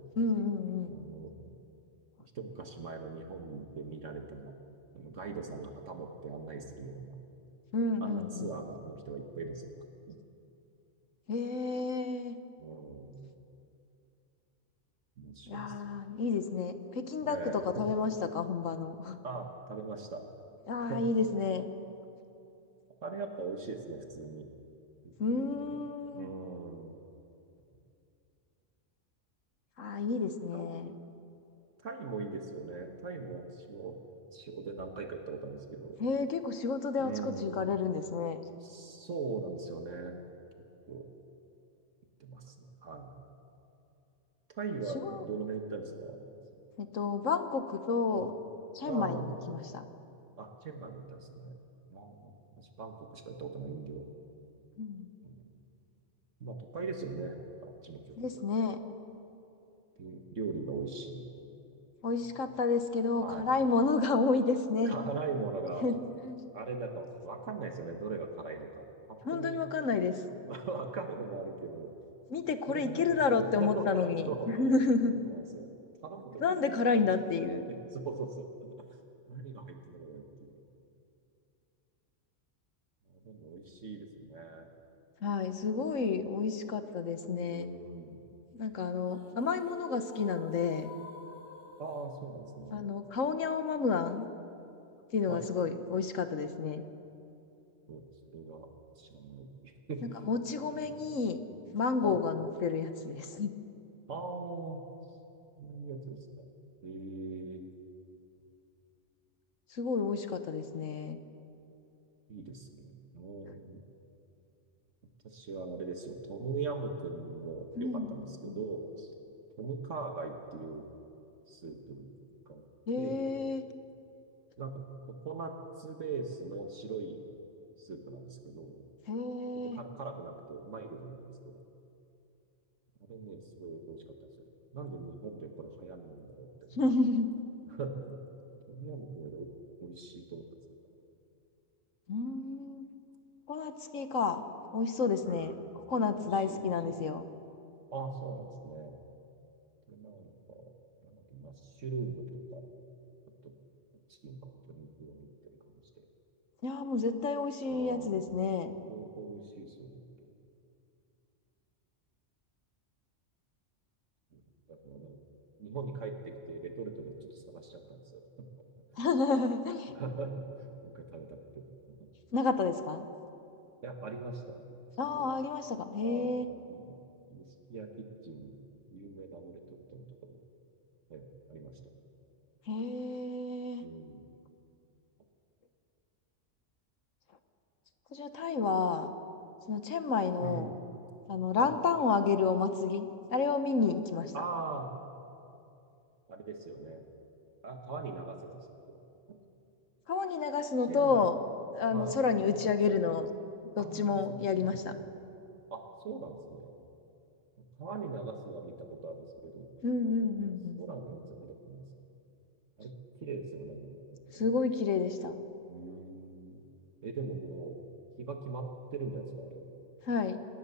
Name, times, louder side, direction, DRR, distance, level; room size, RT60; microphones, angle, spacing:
voice 1, 0.2-1.0 7.7-8.5 11.3-12.4 15.5-17.4 17.7-19.2 20.7-21.7 25.2-26.3 29.8-31.0 36.0-38.4 45.0-45.2 46.8-48.3 48.8-49.8 54.8-55.1 58.2-58.8 62.0-64.9 65.8-66.0 66.2-66.5 69.3-70.2 72.3-75.2 76.4-77.7 85.2-87.7 88.5-90.9 92.7-94.3 95.1-96.8 100.3-101.4 101.7-103.6 109.8-111.2 117.8-118.1 118.5-118.6 122.9-123.7 129.1-129.8 136.8-137.3 142.1-142.9 143.5-144.4 144.7-145.5 145.9-147.2 156.6-158.7 169.0-169.9 172.3-173.1 175.0-176.5 182.7-183.8 188.1-189.1 189.7-190.7 191.3-194.3 200.1-201.4 201.7-203.3 203.8-204.9 209.8-210.8 214.3-215.3 220.1-220.4, left 4 dB, 85° left, 9 dB, 1.6 m, -30 dB
voice 2, 0.9-1.5 2.4-4.5 4.9-7.2 8.0-9.7 10.1-10.2 12.6-13.3 15.2-15.8 17.2-17.9 19.2-20.3 20.8-21.0 23.0-24.5 25.0-25.8 26.1-27.0 30.5-30.8 31.8-34.0 34.3-36.0 37.0-37.7 38.6-40.2 40.9-41.1 42.2-43.1 44.5-46.2 46.5-46.6 48.1-48.3 48.8-49.6 50.4-51.5 51.9-54.0 55.2-55.4 56.4-57.4 57.6-58.2 60.0-61.3 63.2-63.5 64.8-65.9 66.5-69.6 70.3-71.9 72.4-74.7 75.1-75.7 76.0-76.7 77.0-77.1 77.5-79.0 79.3-80.6 83.1-84.7 85.6-85.7 87.4-88.2 91.8-92.8 95.3-95.5 97.9-98.0 98.3-98.7 99.0-100.3 100.7-101.2 102.0-102.2 104.1-104.8 105.6-106.4 106.8-107.6 112.3-113.8 115.2-119.1 119.6-120.9 121.5-122.1 122.5-122.6 123.0-123.2 124.6-127.2 127.8-128.8 129.5-131.5 133.1-134.3 134.7-136.8 137.7-138.1 138.7-139.5 139.8-140.5 145.2-145.7 146.2-147.1 147.9-148.9 149.9-150.7 151.0-152.6 153.4-153.5 154.1-155.3 157.7-158.3 158.6-160.3 164.3-164.4 164.7-165.2 165.6-168.5 169.9-172.0 173.8-174.8 175.1-175.4 176.0-176.4 176.7-177.0 177.3-177.4 177.7-178.6 178.9-180.4 181.1-181.9 183.8-184.3 190.4-190.8 191.6-191.7 194.3-194.9 196.3-197.0 197.6-198.7 199.3-199.4 200.9-201.3 201.9-202.2 202.4-203.0 203.8-205.1 205.7-206.7 207.8-209.7 210.8-211.9 212.8-212.9 213.2-214.5 215.7-216.6 217.0-217.8 218.2-219.6, right 4 dB, 75° right, 4 dB, 1.8 m, -41 dB
sound 1, 88.8-94.8, left 1 dB, 30° left, 3.0 m, -50 dB
25.5 x 19.5 x 6.9 m, 2.7 s
omnidirectional pair, 1.3 m